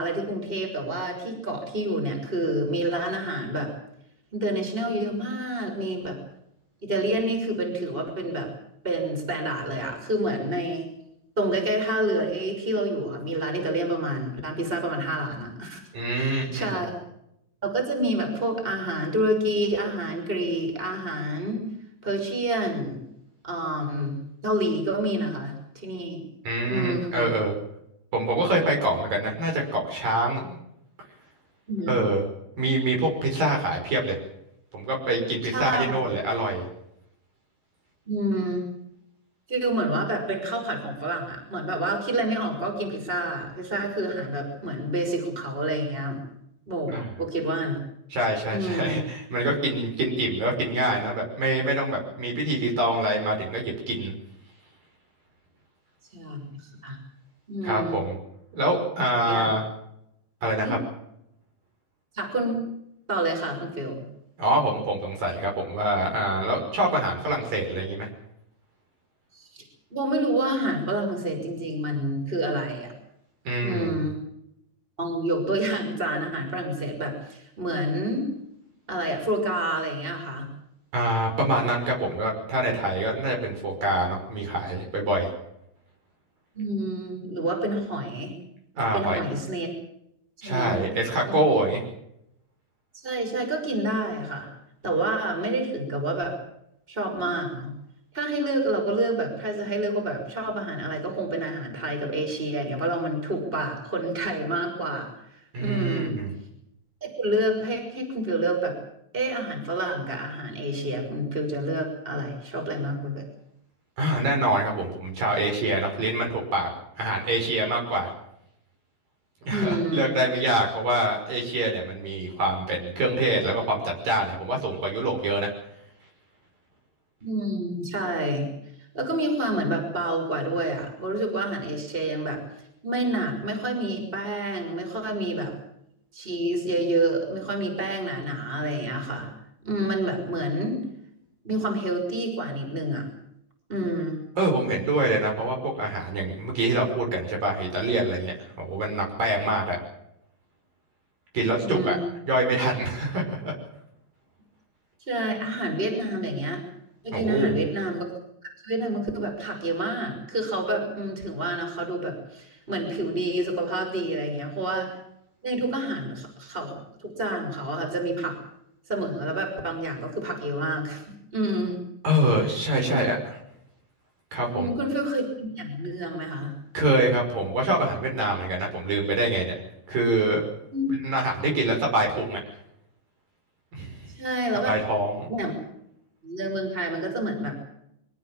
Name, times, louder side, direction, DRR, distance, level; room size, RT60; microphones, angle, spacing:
voice 1, 0.0-3.7 4.3-6.2 6.8-8.5 8.8-10.9 11.4-15.8 16.1-17.0 17.6-21.6 22.0-23.0 23.4-26.2 26.7-27.3 31.7-32.0 35.5-36.0 38.1-38.7 39.5-46.2 46.7-47.8 48.5-49.0 56.1-57.0 57.5-58.0 59.2-59.5 60.6-60.8 62.1-62.6 63.1-64.0 69.3-69.6 69.9-72.9 73.6-74.2 75.0-78.3 78.9-80.5 86.5-88.3 88.9-89.7 90.4-90.8 91.2-91.4 92.9-94.5 94.8-96.4 96.9-97.7 98.1-105.1 105.6-106.2 107.0-108.8 109.1-113.2 119.5-120.1 127.2-128.5 128.9-132.4 132.8-135.6 136.1-139.3 139.6-140.8 141.4-143.1 143.7-144.2 149.5-149.7 151.5-152.1 155.1-156.6 157.0-158.0 158.6-165.0 165.4-166.7 167.0-168.4 168.9-171.0 171.3-171.8 172.9-173.0 174.5-176.5 180.7-180.9 184.2-184.8 185.3-185.5 186.2-187.5, right 1 dB, 10° right, 3 dB, 5.9 m, -28 dB
voice 2, 15.9-16.6 26.5-27.5 28.1-30.6 31.9-32.2 32.6-34.2 34.7-36.7 46.9-47.1 48.1-54.1 57.6-58.2 58.5-59.6 60.4-60.8 64.4-68.1 73.5-74.0 80.9-85.3 88.8-89.4 90.4-91.8 105.5-106.3 114.0-116.7 117.0-118.1 119.5-125.5 144.4-149.8 151.3-152.0 152.3-153.5 157.1-157.5 172.0-173.2 174.3-174.7 176.7-179.5 179.9-180.4 181.0-182.4 183.7-184.1 184.7-185.3, right 1 dB, 50° right, 2 dB, 7.2 m, -25 dB
24.5 x 18.5 x 7.5 m, 0.77 s
omnidirectional pair, 5.3 m